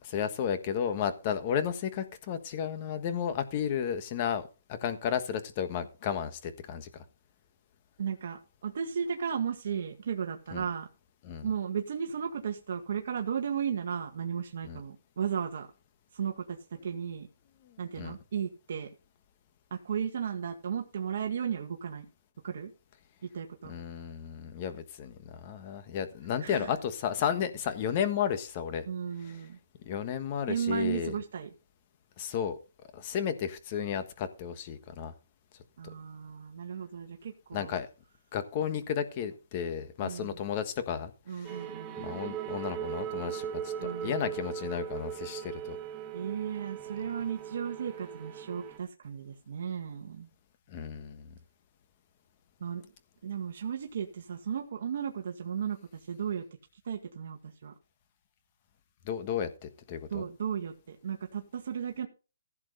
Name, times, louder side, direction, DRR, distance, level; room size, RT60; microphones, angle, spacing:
voice 1, 0.0-7.0 10.5-10.6 11.2-11.5 14.6-14.8 17.6-18.2 23.7-28.8 29.3-29.4 29.8-31.1 32.2-32.6 32.9-35.1 37.5-37.9 38.3-41.6 42.0-45.8 50.7-51.3 59.0-60.3, left 8 dB, 25° left, 10 dB, 1.4 m, -33 dB
voice 2, 8.0-10.9 11.4-15.7 16.1-16.6 16.8-17.3 17.8-18.9 19.7-22.1 22.4-22.7 23.3-23.7 26.4-26.7 28.9-29.6 30.5-31.5 35.8-37.8 40.0-40.3 41.3-42.0 43.8-44.3 46.1-50.3 52.6-52.8 53.2-55.8 56.1-56.4 56.8-57.7 60.1-62.1, right 7 dB, 45° right, 3 dB, 1.8 m, -35 dB
sound 1, 41.4-48.8, right 9 dB, 15° right, 1.1 m, -39 dB
15.5 x 7.5 x 4.1 m, 0.32 s
hypercardioid pair, 170°, 0 cm